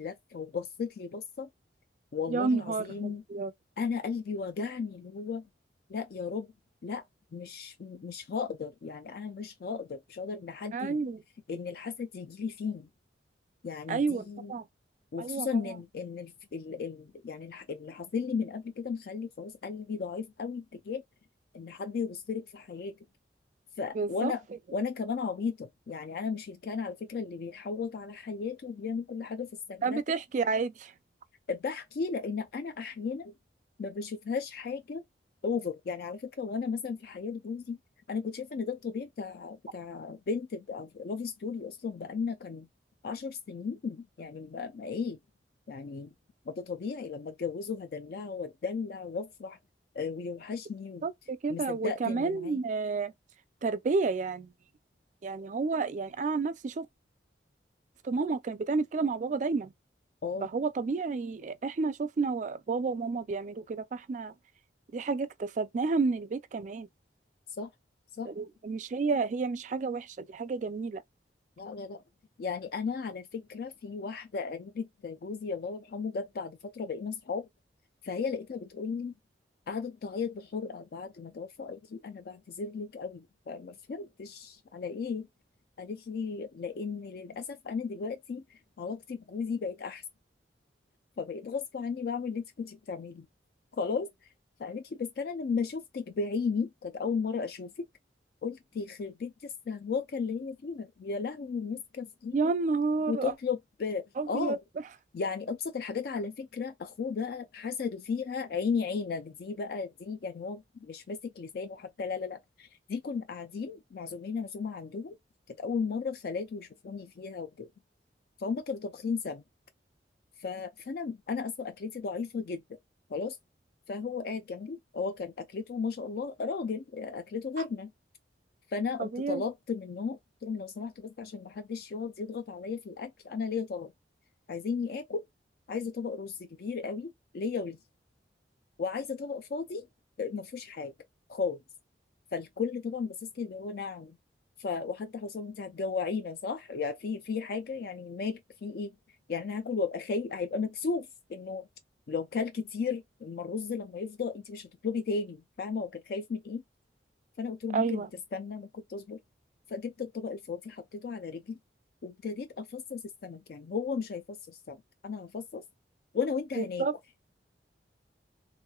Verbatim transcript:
لفة وبصّت لي بصّة، يا والله نهار العظيم أبيض! أنا قلبي وجعني، اللي هو لأ يا رب، لأ مش م مش هاقدر، يعني أنا مش هاقدر، مش هاقدر إن حد ي أيوه. إن الحسد ييجي لي فيه، يعني أيوه دي طبعًا، أيوه وخصوصًا طبعًا. إن إن الف ال ال يعني الح اللي حاصل لي من قبل كده مخلّي خلاص قلبي ضعيف أوي اتجاه إن حد يبُص لِك في حياتِك، ف وأنا بالضبط كده. وأنا كمان عبيطة، يعني أنا مش الكائن على فكرة اللي بيحوّط على حياته وبيعمل كل حاجة في لأ السكرات. بتحكي عادي. باحكي لإن أنا أحيانًا ما باشوفهاش حاجة over، يعني على فكرة وأنا مثلًا في حياة جوزي، أنا كنت شايفة إن ده الطبيعي بتاع بتاع بنت ب love story أصلًا بقى لنا كان عشر سنين، يعني ما ما إيه، يعني ما ده طبيعي لمّا اتجوّزوا هادلّعه واتدلّع وافرح آآ ويوحشني بالضبط وما كده، صدّقت إنه وكمان معاه. تربية يعني، يعني هو يعني أنا عن نفسي شُفت ماما كانت بتعمل كده مع بابا دايمًا، آه. فهو طبيعي إحنا شُفنا و بابا وماما بيعملوا كده، فإحنا دي حاجة اكتسبناها من البيت كمان. صح، صح. مش هي هي مش حاجة وحشة، دي حاجة جميلة. لا لا لأ، يعني أنا على فكرة في واحدة قريبة جوزي الله يرحمه جات بعد فترة بقينا صحاب، فهي لقيتها بتقول لي، قعدت تعيط بحُرقة بعد ما توفى، قالت لي: "أنا باعتذر لِك أوي." فما فهمتش على إيه، قالت لي: "لإن للأسف أنا دلوقتي علاقتي بجوزي بقت أحسن، فبقيت غصب عني باعمل اللي أنتِ كنتِ بتعمليه." خلاص؟ فقالت لي: "بس أنا لمّا شُفتِك بعيني، كانت أول مرّة أشوفِك، قُلت يخرب بيت السهوكة اللي هي فيها، يا لهوي ماسكة في يا إيده نهار وتطلب." أبيض! آه، يعني أبسط الحاجات على فكرة أخوه بقى حسده فيها عيني عينك، دي بقى دي يعني هو مش ماسك لسانه حتى، لا، لا، لأ، دي كنا قاعدين معزومين عزومة عندهم، كانت أول مرّة خالاته يشوفوني فيها وكده، فهُم كانوا طابخين سمك، ف فأنا أنا أصلًا أكلتي ضعيفة جدًا، خلاص؟ فهو قاعد جنبي، هو كان أكلته ما شاء الله راجل، أكلته غيرنا، فأنا قُمت طبيعي. طلبت منهم، قُلت لهم: "لو سمحتوا بس عشان ما حدش يقعد يضغط عليَّ في الأكل، أنا ليّا طلب، عايزينّي آكل، عايزة طبق رز كبير أوي ليّا وليه، وعايزة طبق فاضي آآ ما فيهوش حاجة خالص." فالكل طبعًا باصص لي اللي هو نعم، ف وحتى حسام أنتِ هتجوّعينا صح؟ يعني في في حاجة يعني مالِك في إيه؟ يعني أنا هاكل وأبقى خاي هيبقى مكسوف إنه لو كَل كتير أمّا الرز لمّا يفضى أنتِ مش هتطلبي تاني، فاهمة هو كان خايف من إيه؟ فأنا قُلت له: "ممكن أيوه. تستنى، ممكن تصبر." فجِبت الطبق الفاضي حطيته على رجلي، وابتديت أفصّص السمك، يعني هو مش هيفصّص سمك، أنا هافصّص وأنا وأنت هناكل. بالضبط.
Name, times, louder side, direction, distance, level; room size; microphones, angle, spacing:
voice 1, 0.0-1.5 2.1-3.2 3.8-5.5 5.9-6.5 6.8-7.0 7.3-11.0 11.5-12.9 13.6-14.5 15.1-21.0 21.5-23.0 23.8-24.4 24.7-30.0 31.5-33.3 33.8-35.0 35.4-37.8 38.1-42.7 43.0-45.2 45.7-46.1 46.5-49.6 49.9-51.1 51.5-52.6 60.2-60.5 67.6-67.7 68.2-68.3 71.6-72.0 72.4-77.5 78.0-79.1 79.7-85.3 85.8-90.0 91.2-93.3 93.8-94.1 94.6-97.9 98.4-102.5 103.1-104.6 105.1-115.2 115.5-117.7 118.4-119.4 120.4-122.6 123.1-123.4 123.9-127.9 128.7-133.9 134.5-135.2 135.7-137.8 138.8-139.9 140.2-140.9 141.3-141.6 142.3-144.2 144.6-148.9 149.3-151.7 152.1-156.6 157.4-158.0 158.3-159.2 159.7-161.6 162.0-164.8 165.0-165.6 166.1-166.9, left 5 dB, 55° left, 0.3 m, -35 dB
voice 2, 2.3-3.5 10.7-11.2 13.9-14.6 15.2-15.6 24.0-24.3 29.8-30.9 51.0-53.1 53.6-54.5 55.2-56.9 58.0-59.7 60.4-64.3 64.9-66.9 68.2-71.0 102.3-103.3 104.2-104.6 129.0-129.4 157.7-158.1 166.6-166.9, right 4 dB, 40° right, 0.3 m, -30 dB
3.0 x 3.0 x 2.3 m
head